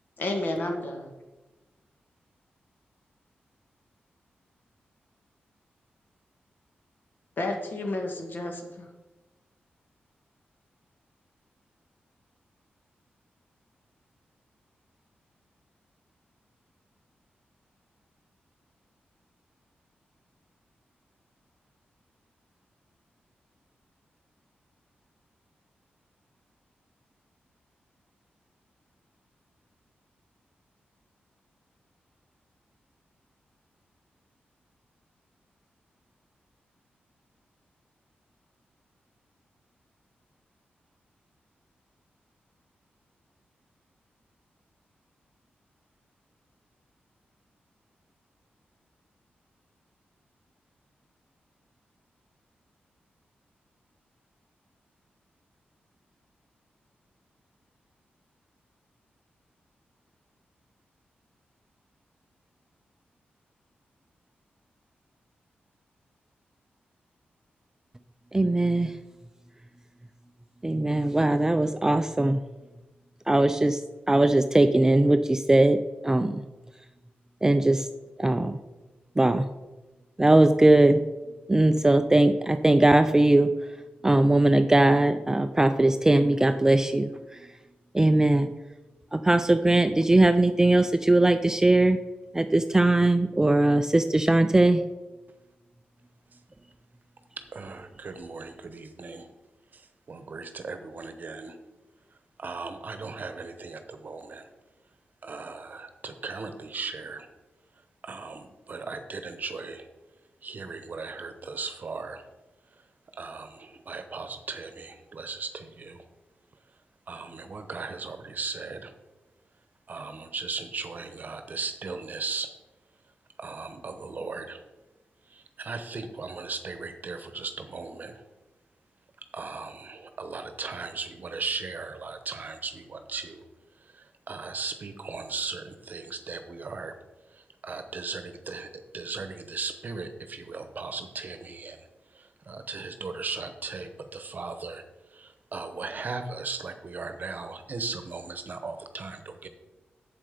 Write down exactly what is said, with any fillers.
Amen. I'm done. Back to you, Minister Jessica. Amen. Amen. Wow, that was awesome. I was just I was just taking in what you said. Um and just um wow. That was good. And so thank I thank God for you, um, woman of God, uh, prophetess Tammy. God bless you. Amen. Apostle Grant, did you have anything else that you would like to share at this time, or uh, Sister Shante? Uh, good morning, good evening. Well, grace to everyone again. Um, I don't have anything at the moment uh, to currently share, um, but I did enjoy hearing what I heard thus far. Um, by Apostle Tammy, blessings to you. Um, and what God has already said. Um, I'm just enjoying uh, the stillness um, of the Lord. And I think well, I'm going to stay right there for just a moment. Um, a lot of times we want to share, a lot of times we want to uh, speak on certain things that we are uh, discerning, the, discerning the Spirit, if you will, Apostle Tammy, and uh, to his daughter Shante, but the Father uh, will have us like we are now in some moments, not all the time, don't get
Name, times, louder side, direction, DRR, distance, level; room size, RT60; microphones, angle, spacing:
voice 1, 0.2-1.1 7.4-8.9, left 2 dB, 60° left, 2 dB, 1.7 m, -31 dB
voice 2, 68.3-68.9 70.6-72.4 73.3-73.8 74.1-75.8 76.0-76.4 77.4-77.9 78.2-78.6 79.2-79.5 80.2-81.0 81.5-83.5 84.0-87.4 87.9-88.5 89.1-92.0 92.3-94.8, right 2 dB, 15° right, 9 dB, 0.4 m, -20 dB
voice 3, 97.5-99.3 100.1-101.6 102.4-104.5 105.2-107.3 108.0-109.9 110.4-112.2 113.2-116.0 117.1-118.9 119.9-122.5 123.4-124.6 125.3-128.2 129.3-133.4 134.3-136.9 137.6-138.7 138.9-141.8 142.5-144.8 145.1-149.5, right 4 dB, 50° right, 9 dB, 0.9 m, -37 dB
7.7 x 7.5 x 5.0 m, 1.1 s
wide cardioid pair, 90°, 4 cm